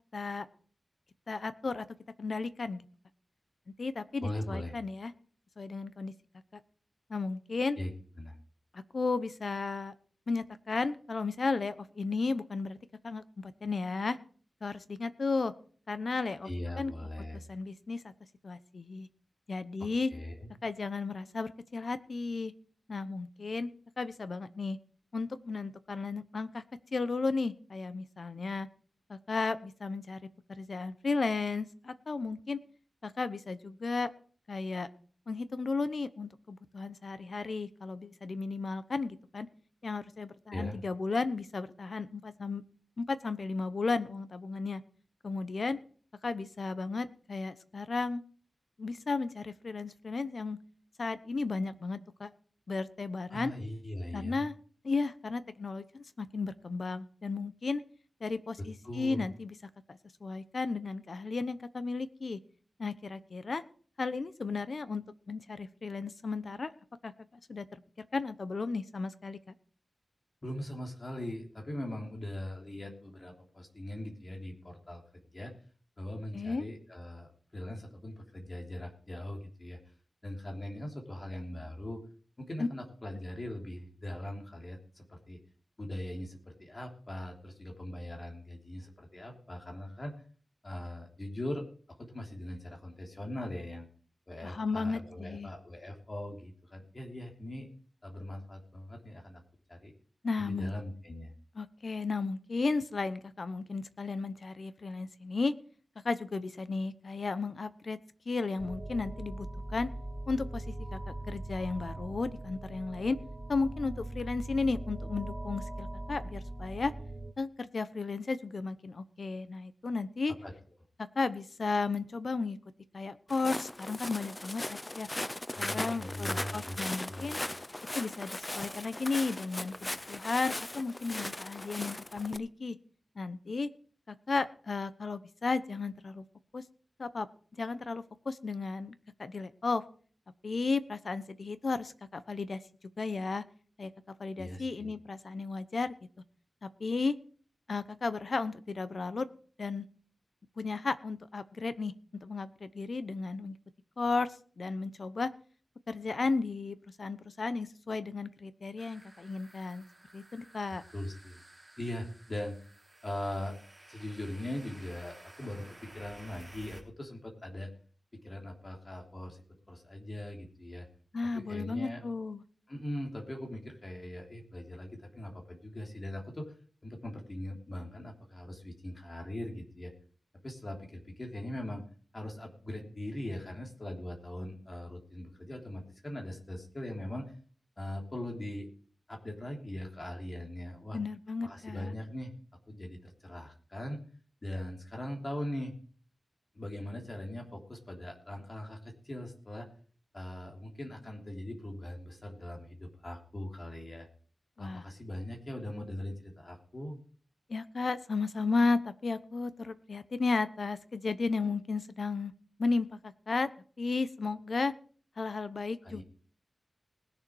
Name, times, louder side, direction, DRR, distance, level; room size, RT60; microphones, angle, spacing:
voice 1, 0.1-0.5 1.3-1.9 2.2-2.8 3.8-5.1 5.6-6.1 7.1-7.8 8.7-9.9 10.3-12.8 13.0-14.2 14.6-15.5 15.9-16.5 16.8-16.9 17.5-18.1 18.4-19.1 19.5-20.1 20.6-22.5 22.9-23.7 24.0-24.8 25.1-26.6 26.9-28.7 29.1-30.2 30.6-32.6 33.0-34.1 34.5-34.9 35.3-39.5 39.8-42.6 43.0-44.8 45.2-45.8 46.2-48.2 48.8-50.6 51.0-52.3 52.7-53.5 54.1-54.5 54.8-57.8 58.2-59.6 59.9-62.4 62.8-63.6 64.0-66.7 67.0-67.1 67.5-67.6 68.1-69.5 76.3-76.7 82.6-82.7 94.4-95.5 100.2-100.7 101.6-105.5 106.0-108.0 108.3-109.9 110.3-113.2 113.5-116.9 117.4-120.3 121.0-122.6 122.9-125.1 125.6-127.4 127.9-132.8 133.2-133.7 134.1-136.2 136.5-136.6 137.0-137.3 137.6-139.8 140.4-142.6 143.0-143.4 143.8-143.9 144.2-145.9 146.6-147.2 147.7-149.3 149.6-149.9 150.6-151.9 152.2-153.5 154.0-154.3 154.6-155.3 155.9-159.8 160.1-160.8 171.1-172.4 190.9-191.9 204.6-204.8 207.5-212.3 212.6-213.5 213.8-214.7 215.2-216.0, left 4 dB, 65° left, 13 dB, 0.9 m, -34 dB
voice 2, 4.2-4.8 7.8-7.9 8.2-8.3 16.4-17.4 20.1-20.5 40.5-40.8 53.3-54.4 58.8-59.3 70.4-75.0 75.3-75.5 76.0-79.8 80.2-82.0 82.4-85.4 85.8-90.1 90.6-91.7 92.0-93.9 94.3-97.7 98.0-99.4 99.7-99.9 100.4-101.3 120.4-120.5 125.5-126.8 127.1-127.5 144.4-144.9 160.9-161.4 161.8-162.6 163.0-163.5 163.9-167.7 168.2-169.4 169.7-170.8 171.3-172.0 172.7-176.5 176.8-179.9 180.4-181.8 182.1-187.3 187.8-188.7 189.1-191.0 191.4-192.3 192.7-194.0 194.4-195.7 196.5-199.7 200.1-204.1 204.6-207.0 215.8-216.0, left 1 dB, 40° left, 1 dB, 3.2 m, -40 dB
sound 1, 108.6-117.3, right 1 dB, 35° right, 1.2 m, -40 dB
Walk footsteps, 123.3-132.4, left 1 dB, 20° left, 0.6 m, -38 dB
sound 2, 158.8-166.8, right 1 dB, 15° right, 3.2 m, -55 dB
20.0 x 7.0 x 4.7 m, 0.43 s
wide cardioid pair, 95°, 0 cm